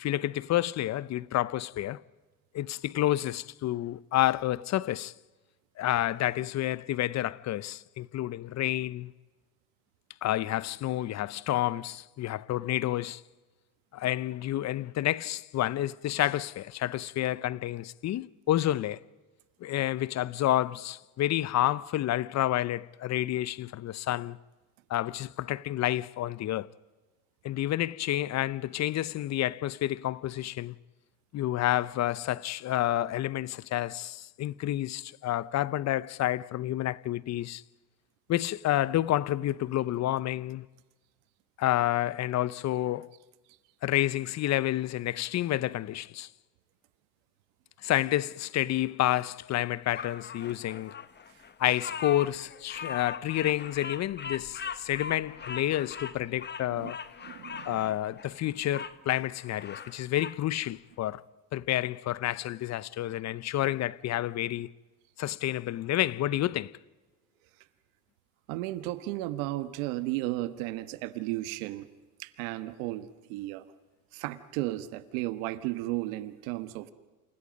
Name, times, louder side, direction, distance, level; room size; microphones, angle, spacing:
voice 1, 0.0-2.0 2.5-5.1 5.8-9.1 10.2-13.2 13.9-19.0 19.6-24.4 24.9-26.7 27.4-30.8 31.3-37.6 38.3-40.7 41.6-43.1 43.8-46.3 47.8-50.9 51.6-57.0 57.7-61.2 61.5-64.7 65.2-66.8, left 13 dB, 45° left, 0.8 m, -29 dB
Bird vocalization bird call bird song, 50.0-59.0 59.4-60.4, left 6 dB, 25° left, 1.4 m, -41 dB
voice 2, 57.2-57.8 68.5-71.9 72.2-73.6 74.1-76.9, right 17 dB, 90° right, 1.5 m, -34 dB
29.0 x 28.5 x 5.3 m
cardioid pair, 110°, 38 cm